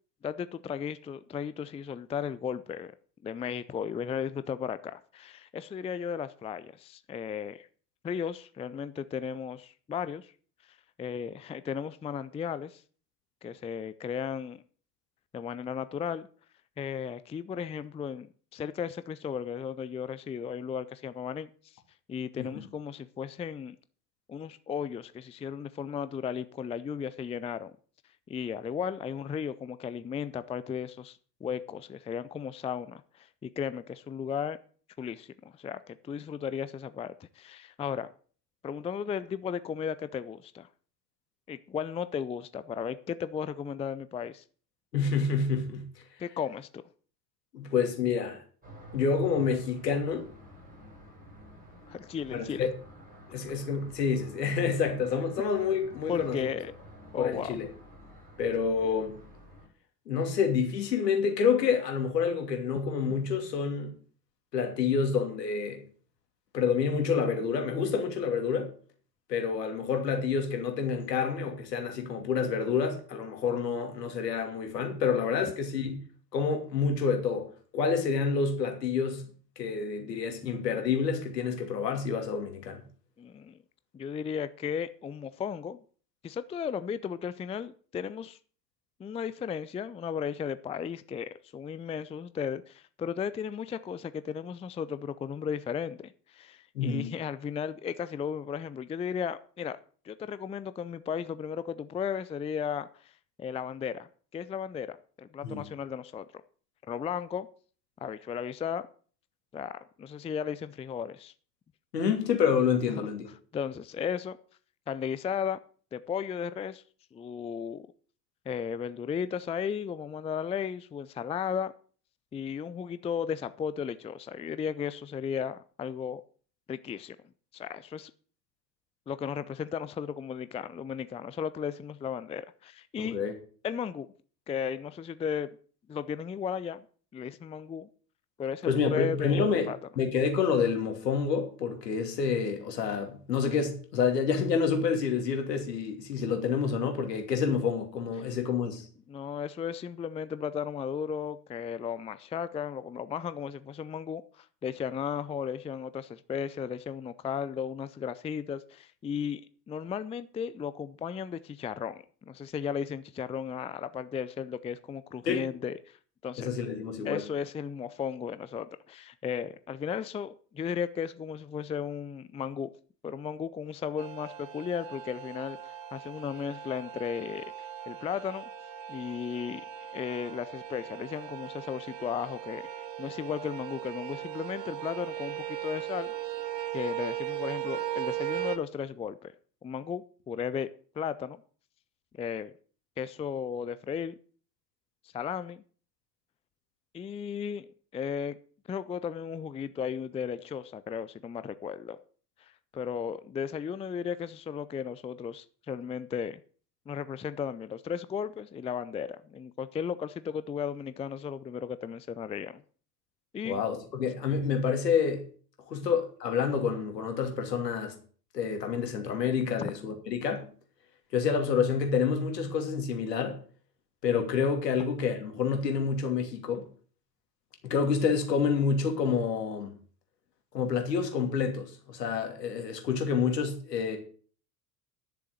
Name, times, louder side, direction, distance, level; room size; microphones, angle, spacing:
voice 1, 0.2-2.9 3.2-7.7 8.0-10.3 11.0-12.8 13.4-14.6 15.3-16.3 16.8-18.3 18.5-21.5 22.1-23.8 24.3-27.7 28.3-34.6 35.0-38.1 38.6-40.7 41.5-44.4 46.2-46.8 51.9-52.7 56.1-56.7 57.1-57.6 83.2-83.6 83.9-85.8 86.2-88.4 89.0-99.8 100.0-103.1 103.4-106.3 106.9-107.5 108.0-108.9 109.5-109.7 110.0-111.3 113.5-114.4 114.9-115.6 115.9-116.8 117.1-117.9 118.5-121.7 122.3-126.2 126.7-127.2 127.5-128.1 129.1-133.2 133.6-134.1 134.5-135.5 135.9-136.8 137.1-137.9 138.4-139.8 149.1-159.4 159.7-166.0 166.2-166.5 167.0-172.7 173.0-178.4 178.9-179.6 179.9-186.1 186.7-189.3 189.6-190.7 191.0-191.4 192.2-192.5 193.0-194.1 195.1-195.6 196.9-197.7 197.9-198.4 198.7-202.0 202.4-206.4 206.9-212.6 213.3-213.6 215.8-215.9 219.6-219.7, left 7 dB, 15° left, 0.5 m, -35 dB
voice 2, 44.9-45.9 47.5-48.4 48.9-50.3 52.3-52.8 53.3-56.4 57.2-57.7 58.4-59.2 60.1-63.9 64.5-65.8 66.5-68.7 69.3-76.0 76.3-77.5 77.7-79.3 79.6-82.8 96.7-97.1 105.4-105.7 111.9-113.3 133.0-133.3 138.7-139.7 140.0-148.8 165.3-165.4 166.4-167.3 213.4-215.2 215.7-217.9 218.3-220.4 221.1-223.4 224.0-226.7 227.6-229.7 230.5-234.0, left 6 dB, 75° left, 2.8 m, -28 dB
sound 1, 48.6-59.7, left 1 dB, 15° right, 7.8 m, -50 dB
sound 2, 174.0-188.6, right 12 dB, 80° right, 1.3 m, -38 dB
11.0 x 6.9 x 7.7 m
figure-of-eight pair, 70°, 50 cm